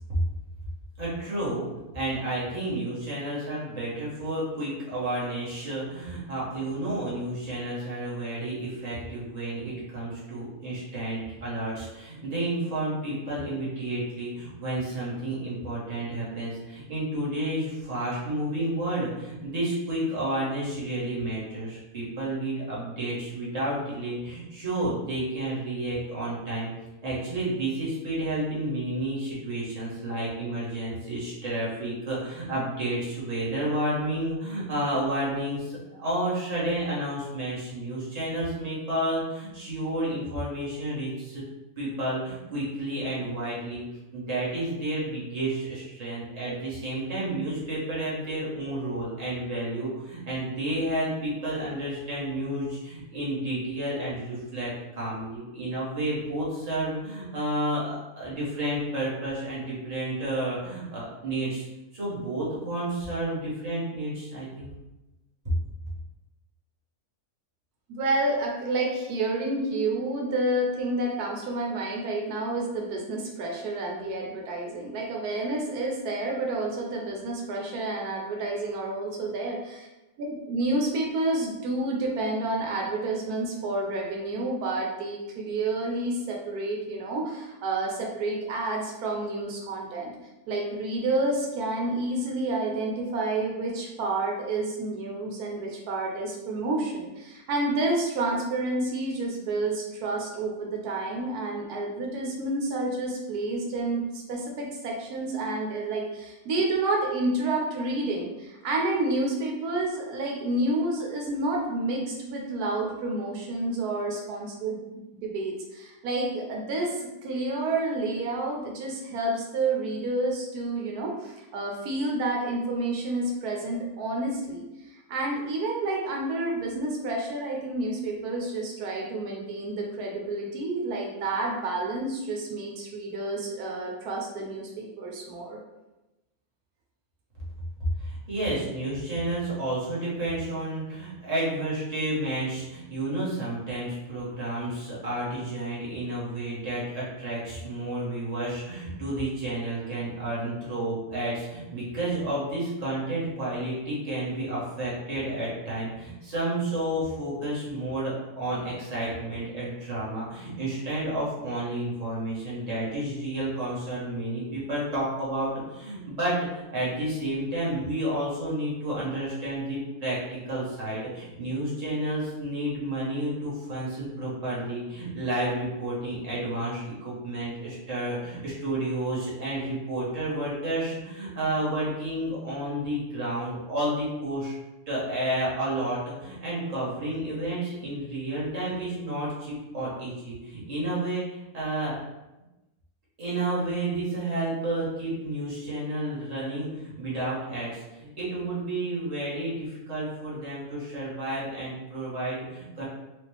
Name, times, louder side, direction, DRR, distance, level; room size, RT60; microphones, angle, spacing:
voice 1, 1.0-1.7 1.9-26.7 27.0-41.4 41.8-43.8 44.1-61.7 61.9-64.7 138.0-184.5 184.9-192.0 193.2-202.8, right 1 dB, 25° right, -8 dB, 1.4 m, -31 dB
voice 2, 67.9-79.9 80.2-90.1 90.5-114.8 115.2-135.6, right 2 dB, 85° right, -1 dB, 1.3 m, -29 dB
4.7 x 2.4 x 3.4 m, 1.0 s
omnidirectional pair, 1.6 m